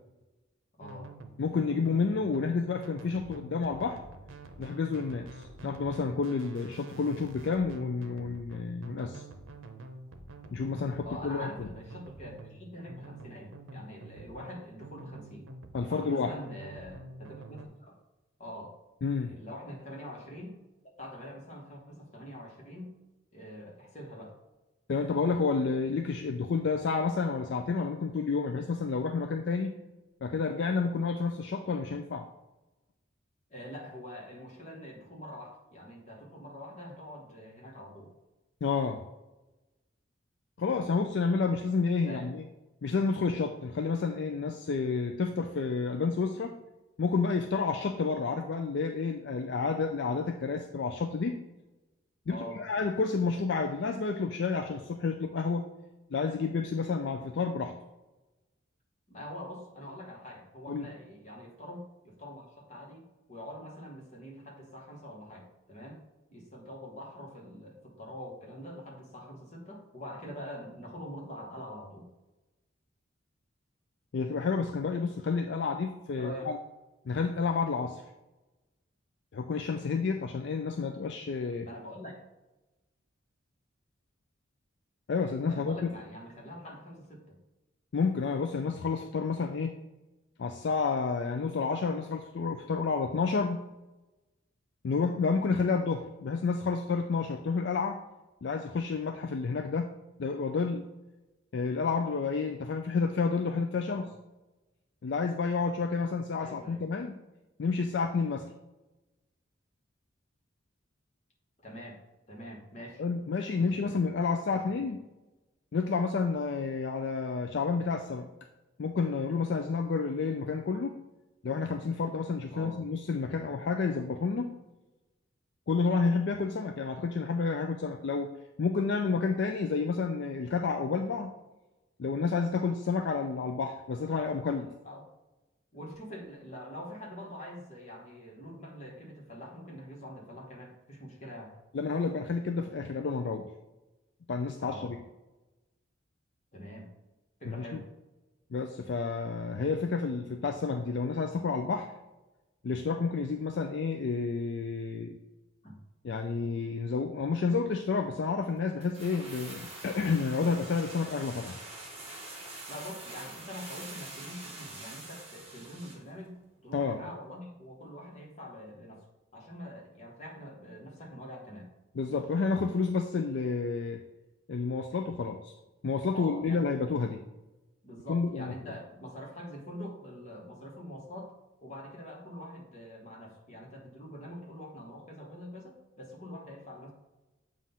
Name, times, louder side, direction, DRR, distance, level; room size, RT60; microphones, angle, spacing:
voice 1, 0.7-1.1 11.0-15.5 15.9-17.9 18.4-18.8 19.3-20.6 21.0-23.0 23.3-24.3 33.5-38.1 42.0-42.3 52.3-52.6 59.1-66.0 66.3-72.0 76.1-76.5 81.6-82.1 85.5-87.4 103.9-104.1 106.4-106.8 111.6-112.0 112.3-113.0 113.6-113.9 114.5-114.6 122.5-122.8 134.8-135.0 135.7-141.5 144.6-144.9 146.5-146.9 147.4-147.9 155.6-155.8 162.7-166.4 166.6-169.0 169.3-171.7 176.1-176.7 177.8-181.3 181.6-186.9, equal, 35° left, -1 dB, 1.2 m, -44 dB
sound 1, 0.8-17.7, right 2 dB, 85° right, 0.6 m, -47 dB
voice 2, 1.4-4.0 4.6-9.2 10.5-11.7 15.7-16.3 19.0-19.3 24.9-29.7 30.2-32.3 38.6-39.0 40.6-42.4 42.8-46.5 47.0-51.4 52.3-55.7 56.1-57.7 60.7-60.9 74.1-76.6 77.1-78.0 79.3-81.7 85.1-85.9 87.9-89.8 90.4-93.6 94.8-98.0 98.4-99.9 100.2-100.9 101.5-104.1 105.0-107.2 107.6-108.5 113.0-115.0 115.7-118.3 118.8-120.9 121.4-124.5 125.7-128.3 128.6-131.3 132.0-134.7 141.7-143.5 144.3-145.0 147.5-147.8 148.5-151.9 152.6-155.2 156.0-161.5 166.7-167.0 172.0-174.0 174.5-175.5 175.8-177.2 178.1-178.5, left 4 dB, 60° left, 4 dB, 0.4 m, -30 dB
sound 2, 158.8-166.1 166.4-166.5, right 2 dB, 30° right, 1.1 m, -45 dB
7.4 x 2.5 x 5.4 m, 1.1 s
head